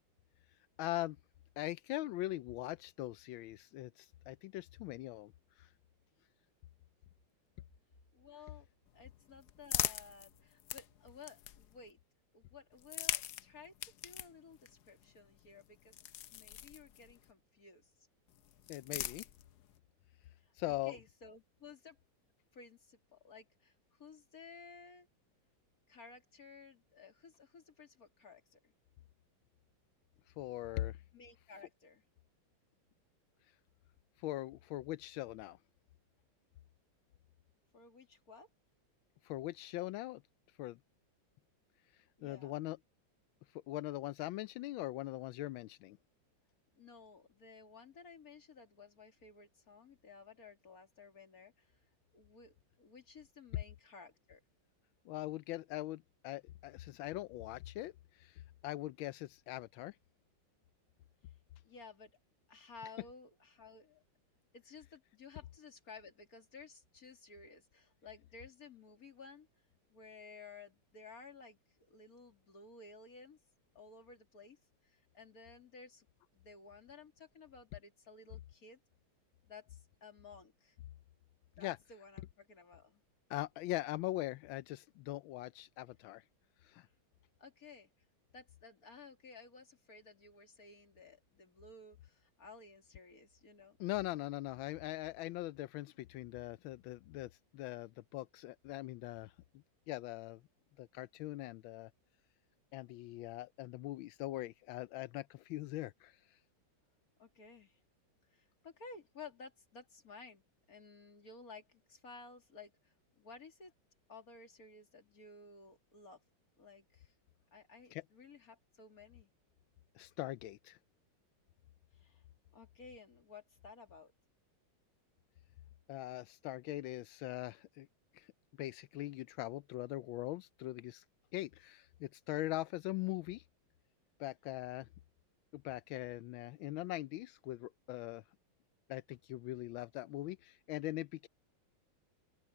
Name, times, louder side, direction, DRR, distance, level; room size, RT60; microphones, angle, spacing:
voice 1, 0.8-1.2 1.6-5.7 18.7-19.2 20.5-21.0 30.4-31.0 34.2-35.6 39.2-40.2 40.6-40.8 42.2-42.8 43.5-46.0 55.1-60.0 81.6-81.8 83.3-86.2 86.6-86.9 93.8-99.3 99.9-100.4 100.8-101.9 102.7-106.2 117.9-118.0 120.0-120.8 125.9-127.9 128.1-128.3 128.6-131.0 131.3-133.4 134.2-134.9 135.5-138.2 138.9-141.3, left 16 dB, 85° left, 1.4 m, -41 dB
voice 2, 8.1-8.7 8.9-12.0 12.3-13.7 14.0-16.0 16.3-17.9 20.4-20.5 20.8-22.0 22.5-25.1 25.9-28.7 31.1-32.0 37.7-38.5 42.2-42.5 46.8-51.7 52.1-54.4 61.6-62.1 62.5-64.0 64.5-69.5 69.9-73.4 73.7-74.6 74.8-76.1 76.3-78.8 79.5-80.8 81.5-83.0 87.4-87.9 88.3-93.8 107.2-107.8 108.3-110.4 110.7-113.7 114.1-116.2 116.6-117.1 117.5-119.3 122.0-122.2 122.5-124.1, left 4 dB, 45° left, 3.1 m, -55 dB
sound 1, 8.9-11.9 12.7-17.3 18.3-19.8, left 13 dB, 70° left, 1.1 m, -42 dB
open air
omnidirectional pair, 2.1 m